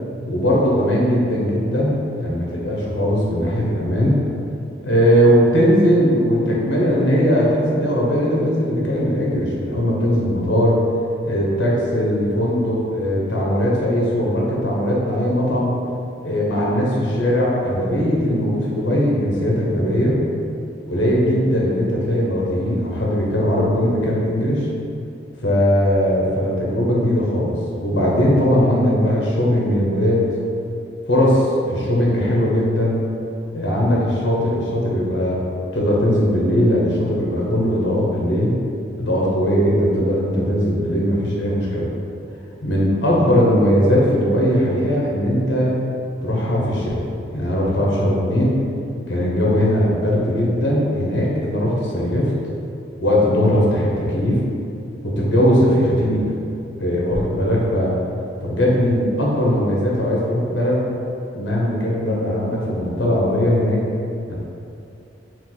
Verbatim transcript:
وبرضه امان جدا جدا، يعني ما تقلقش خالص من ناحيه الامان. آه وبتنزل، والتكمله ان هي تحس ان هي اوروبيه، ان انت بتنزل تتكلم بالانجلش من اول ما بتنزل المطار. آه التاكسي، الفندق، آه التعاملات في اي سوبر ماركت، تعاملات مع اي مطعم، آه مع الناس في الشارع. اغلبيه اللي موجود في دبي جنسيات اجنبيه، قليل جدا ان انت تلاقي اماراتيين او حد بيتكلم عربي، كله بيتكلم انجلش. ف... فتجربه جديده خالص. وبعدين طبعا عندك بقى الشوبينج، المولات، فرص الشوبينج حلوه جدا. عندك الشاطئ، الشاطئ بيبقى تقدر تنزل بالليل، لان الشاطئ بيبقى كله اضاءات بالليل، اضاءات قويه جدا، تقدر ان انت تنزل بالليل مفيش اي مشكله. من اكبر المميزات في دبي حقيقه ان انت تروحها في الشتاء. يعني انا رحتها في شهر اتنين، كان الجو هنا برد جدا. هناك اذا رحت صيفت وقت الظهر افتح التكييف، كنت الجو صيفي خفيف، آه، واخد بالك. ف- فبجد من اكبر المميزات لو عايز تروح بلد مهما كان البلد عندك في المنطقه العربيه هناك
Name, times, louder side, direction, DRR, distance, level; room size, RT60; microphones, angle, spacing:
voice 1, 0.3-4.2 4.8-10.8 11.2-15.7 16.2-20.2 20.9-24.7 25.4-30.2 31.1-33.0 33.5-35.4 35.7-38.5 39.0-41.9 42.6-45.8 46.2-47.1 47.3-48.5 49.1-52.3 53.0-54.4 55.0-56.2 56.8-57.9 58.4-60.8 61.3-63.8, equal, 65° left, -4 dB, 0.9 m, -19 dB
4.5 x 2.5 x 3.8 m, 2.6 s
head